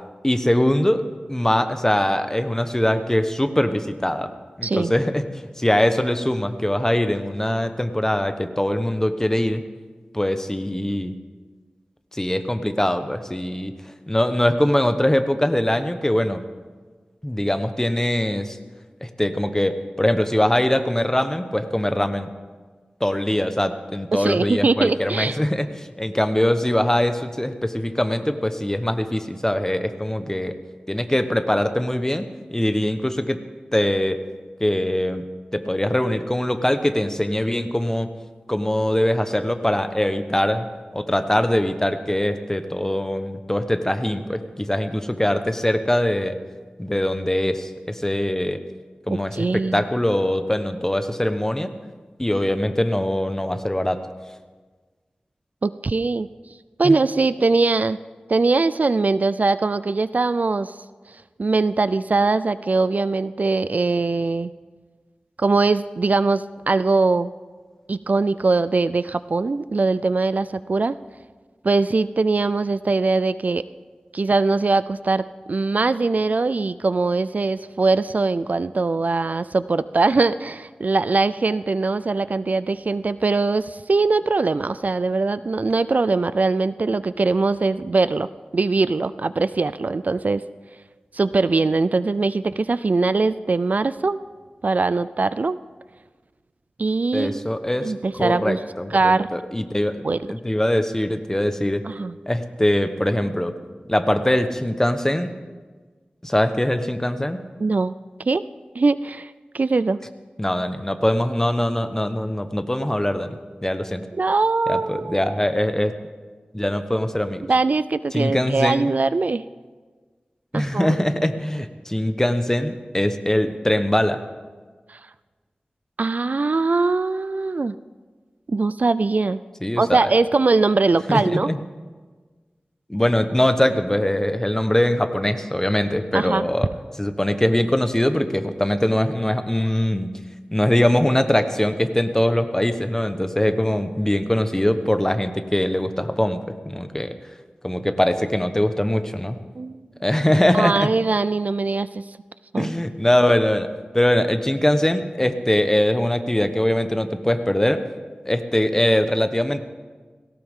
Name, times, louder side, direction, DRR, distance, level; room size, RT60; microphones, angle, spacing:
voice 1, 0.2-1.0 1.3-4.3 4.6-5.2 5.6-9.6 10.1-11.1 12.1-13.7 14.1-16.4 17.2-18.6 19.0-22.3 23.0-30.5 30.9-33.4 33.7-34.2 34.6-35.2 35.5-38.1 38.5-40.6 40.9-46.4 46.8-48.6 49.1-51.7 52.2-54.0 56.8-56.9 97.1-101.8 102.3-103.5 103.9-105.3 106.2-107.4 110.4-113.3 113.6-114.0 114.7-115.9 116.5-117.4 118.1-118.9 120.5-124.2 129.6-130.1 131.1-131.6 132.9-136.7 137.0-140.1 140.5-146.4 146.6-147.1 147.6-149.4 150.0-150.9 152.6-153.7 153.9-157.8 158.2-159.6, left 1 dB, 15° left, 8 dB, 1.1 m, -22 dB
voice 2, 24.1-25.4 49.1-49.8 55.6-56.3 56.8-58.0 58.3-60.7 61.4-64.5 65.4-67.3 67.9-70.9 71.6-73.6 74.1-75.2 75.5-88.3 88.5-90.4 91.1-94.2 94.6-95.6 96.8-97.5 97.8-98.6 98.9-99.3 100.0-100.2 101.8-102.2 107.6-107.9 108.3-108.4 108.7-110.0 114.2-115.3 117.5-119.4 120.5-121.0 124.9-125.0 126.0-127.8 128.5-129.4 129.8-131.5 136.1-136.5 149.6-149.8 150.5-152.0 152.5-152.7, right 3 dB, 60° right, 15 dB, 0.4 m, -21 dB
18.0 x 17.0 x 3.7 m, 1.4 s
wide cardioid pair, 60°, 3 cm